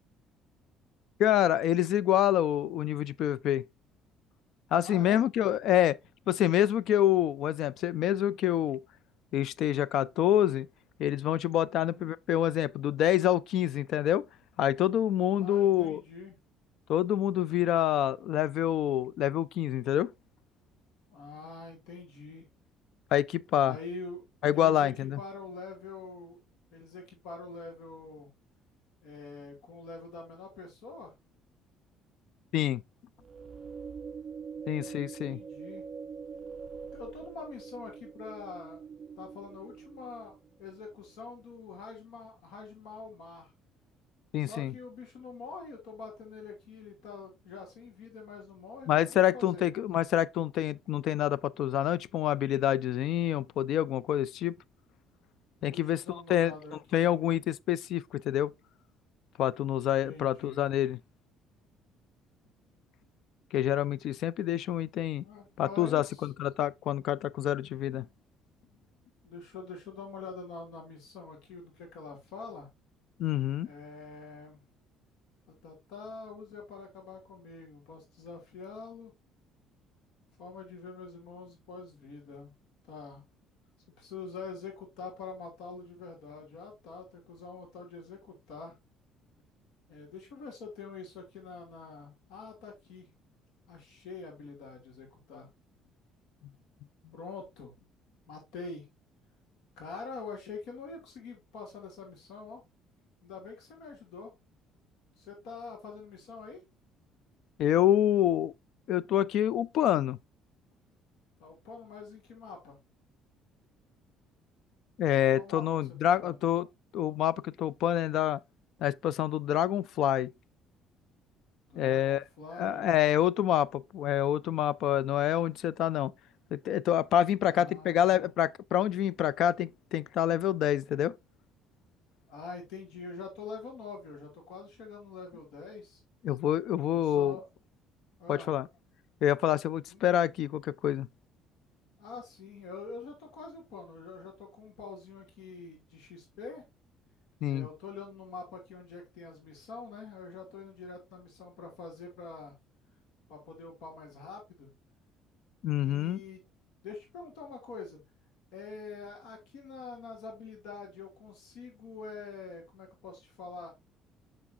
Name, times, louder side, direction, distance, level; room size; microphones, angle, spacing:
voice 1, 1.2-3.6 4.7-6.0 6.3-8.8 9.3-10.7 11.0-14.2 14.6-16.0 16.9-20.1 23.1-23.8 24.4-25.2 32.5-32.8 34.7-35.4 44.3-44.7 48.9-54.5 55.6-56.0 56.3-56.5 56.9-58.5 59.4-61.0 63.5-65.2 65.6-68.1 73.2-73.7 107.6-108.5 108.9-110.2 115.0-116.7 116.9-118.4 118.8-120.3 121.8-122.2 122.6-126.1 126.5-131.1 136.2-137.4 138.3-138.7 139.2-141.1 147.4-147.7 155.6-156.2, left 11 dB, 55° left, 0.3 m, -27 dB
voice 2, 4.8-5.2 11.7-12.1 15.2-16.4 21.1-22.5 23.5-26.4 26.7-28.3 29.0-31.1 34.5-35.8 36.9-38.8 39.2-43.5 44.4-49.7 55.7-57.2 60.0-60.6 65.2-66.3 69.2-72.7 73.6-74.6 75.5-79.1 80.4-82.5 82.9-83.2 84.0-88.7 89.9-93.1 93.7-95.5 97.1-97.7 98.3-98.9 99.8-102.6 103.2-104.3 105.2-106.6 111.4-112.8 115.3-115.6 116.0-116.4 121.7-122.9 127.4-128.3 132.3-136.0 136.9-137.5 138.2-138.5 139.9-140.0 142.0-146.6 147.5-152.5 153.3-154.7 155.7-156.4 156.8-158.0 158.5-163.7, left 4 dB, 90° left, 2.7 m, -45 dB
sound 1, 33.2-40.6, right 6 dB, 30° right, 0.3 m, -44 dB
7.2 x 6.2 x 2.7 m
cardioid pair, 165°, 0 cm